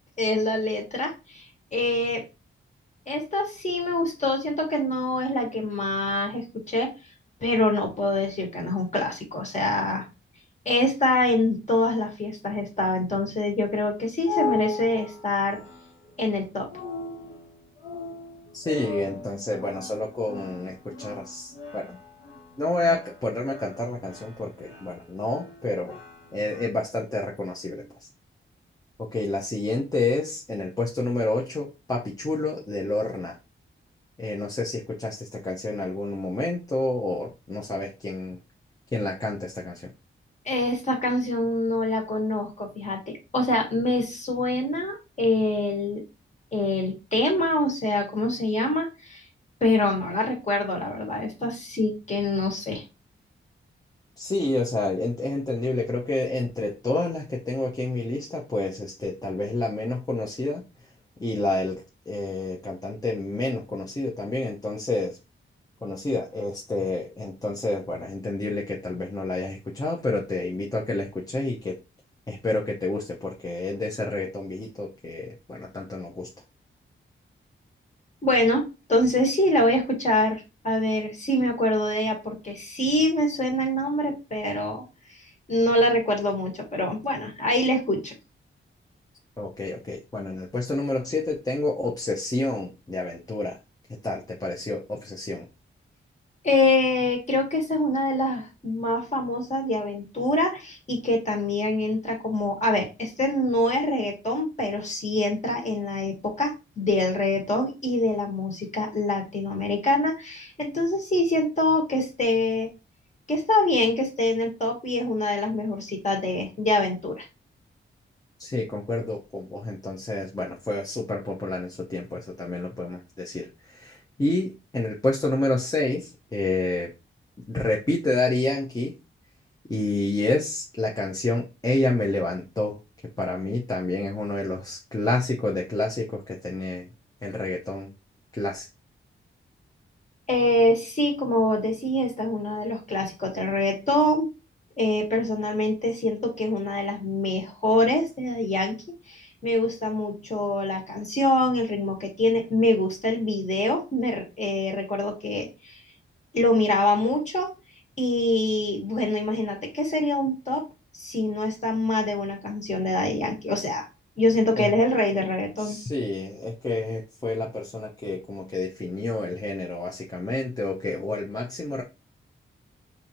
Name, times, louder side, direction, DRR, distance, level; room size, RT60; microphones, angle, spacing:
voice 1, 0.2-1.4 1.7-2.2 3.1-6.9 7.4-10.1 10.6-15.6 16.2-16.7 40.4-46.0 46.5-49.2 49.6-52.8 78.2-84.8 85.5-88.1 96.4-112.7 113.3-117.3 140.3-144.3 144.8-148.8 149.1-155.8 156.3-157.5 158.0-160.6 160.9-163.9 164.2-165.8, left 1 dB, 35° left, 1 dB, 1.3 m, -25 dB
sound 1, 14.0-26.7, left 6 dB, 75° left, 1.5 m, -38 dB
voice 2, 18.5-22.0 22.6-26.0 26.3-27.9 29.1-33.4 34.2-38.4 38.9-39.9 54.2-60.6 61.2-61.8 62.1-65.2 65.8-71.7 72.3-76.3 89.4-93.6 94.0-95.4 118.4-126.9 127.5-128.9 129.7-132.8 133.2-136.9 137.2-137.9 138.3-138.7 164.6-164.7 165.6-171.8, left 2 dB, 20° left, -3 dB, 0.6 m, -29 dB
5.4 x 2.6 x 2.8 m, 0.27 s
wide cardioid pair, 160°, 20 cm